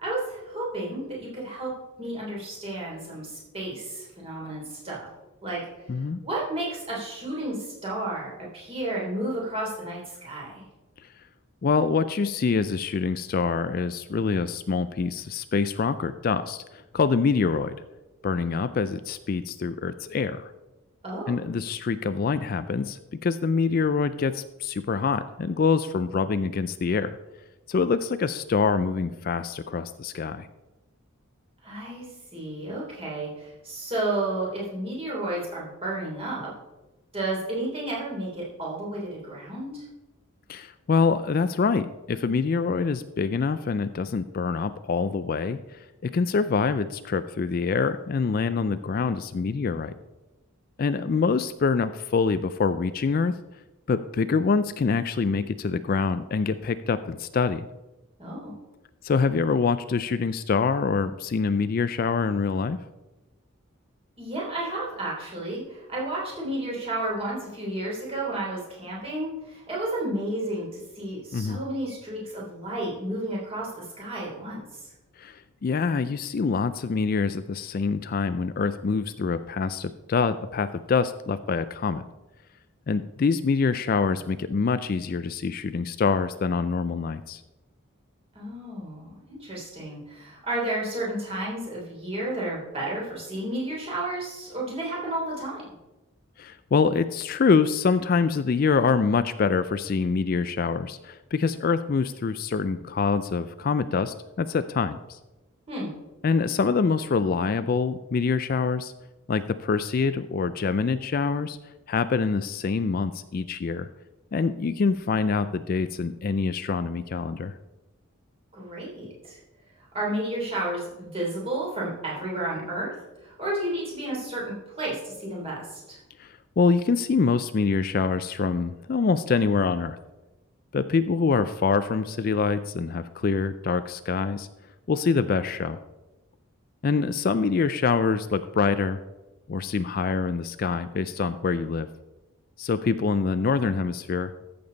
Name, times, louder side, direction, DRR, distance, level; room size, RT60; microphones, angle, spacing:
voice 1, 0.0-1.7 2.0-5.1 5.4-5.6 6.2-10.6 21.0-21.3 31.6-32.1 32.3-36.5 37.1-39.8 58.2-58.5 64.2-74.9 88.3-95.6 105.7-105.9 118.5-119.4 119.8-122.9 123.2-126.0, right 1 dB, 25° right, -4 dB, 3.3 m, -32 dB
voice 2, 5.9-6.2 11.6-17.8 18.2-20.5 21.3-27.2 27.7-30.5 40.5-49.9 50.8-53.3 53.9-57.7 59.0-62.8 71.3-71.6 75.2-82.1 82.9-87.4 96.4-105.2 106.2-108.9 109.3-111.6 111.9-113.9 114.3-117.5 126.2-130.0 130.7-134.5 134.9-135.8 136.8-139.0 139.5-141.9 142.6-144.3, left 5 dB, 45° left, 13 dB, 0.3 m, -25 dB
14.0 x 6.9 x 3.9 m, 1.1 s
head